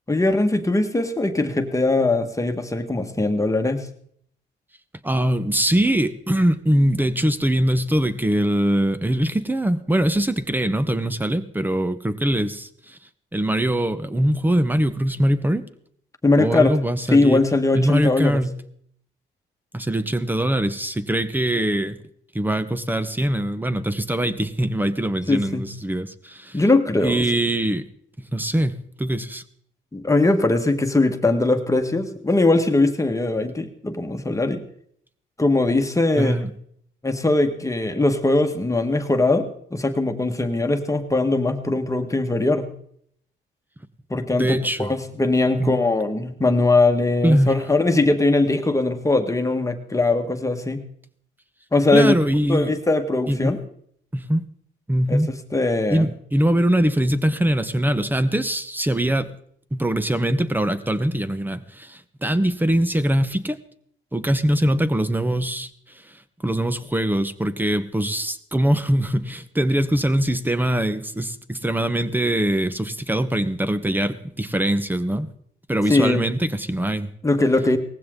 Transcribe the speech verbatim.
Oye, Renzo, ¿y tuviste eso de que el G T A seis va a salir como cien dólares? Ah, sí, de hecho estoy viendo esto de que el, el G T A, bueno, eso se te cree, ¿no? Todavía no sale, pero creo que les, el Mario, un juego de Mario, creo que es Mario Party El Mario o algo Kart, va a sí, igual salir, salió el ochenta Mario dólares. Kart, va a salir ochenta dólares, se cree que, que va a costar cien. Bueno, te has visto a Baiti, Baiti lo Sí, menciona en sí. sus videos. Yo no creo. O sea, Y no sé, ¿tú qué dices? a mí me parece que subir tanto los precios. Bueno, igual si lo viste en el video de Baiti, lo podemos hablar. Y como dice Ajá. eso de que los juegos no han mejorado, o sea, como consumidores estamos pagando más por un producto inferior. Porque De antes los hecho, juegos venían con manuales, ahora, ahora ni siquiera te viene el disco con el juego, te viene una clave, cosas así. O sea, desde el claro, punto de y, vista de y, producción, ujú, es ujú. Y, este... y no va a haber una diferencia tan generacional. O sea, antes sí había progresivamente, pero ahora actualmente ya no hay una tan diferencia gráfica o casi no se nota con los nuevos, con los nuevos juegos, porque pues, ¿cómo tendrías que usar un sistema ex- ex- extremadamente sofisticado para intentar detallar diferencias, ¿no? Pero Sí, visualmente casi no hay. lo que, lo que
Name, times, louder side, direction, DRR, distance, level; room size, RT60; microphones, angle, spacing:
voice 1, 0.1-3.9 16.2-16.7 17.1-18.4 25.3-25.7 26.5-27.3 29.9-34.6 35.4-36.4 37.0-42.7 44.1-50.8 51.7-53.6 55.1-56.0 75.9-76.2 77.2-77.8, left 2 dB, 15° left, 6 dB, 1.6 m, -20 dB
voice 2, 5.0-13.0 13.3-15.6 16.4-17.4 17.7-18.6 19.7-22.0 22.3-26.6 27.0-27.9 28.2-29.4 36.2-36.5 44.3-44.9 45.6-45.8 47.2-47.6 51.9-52.7 53.3-53.5 54.1-54.4 54.9-55.3 55.9-59.3 59.7-63.6 64.1-65.7 66.1-75.3 75.7-77.1, right 1 dB, 10° right, 12 dB, 1.1 m, -22 dB
18.5 x 15.5 x 3.8 m, 0.65 s
cardioid pair, 90°, 20 cm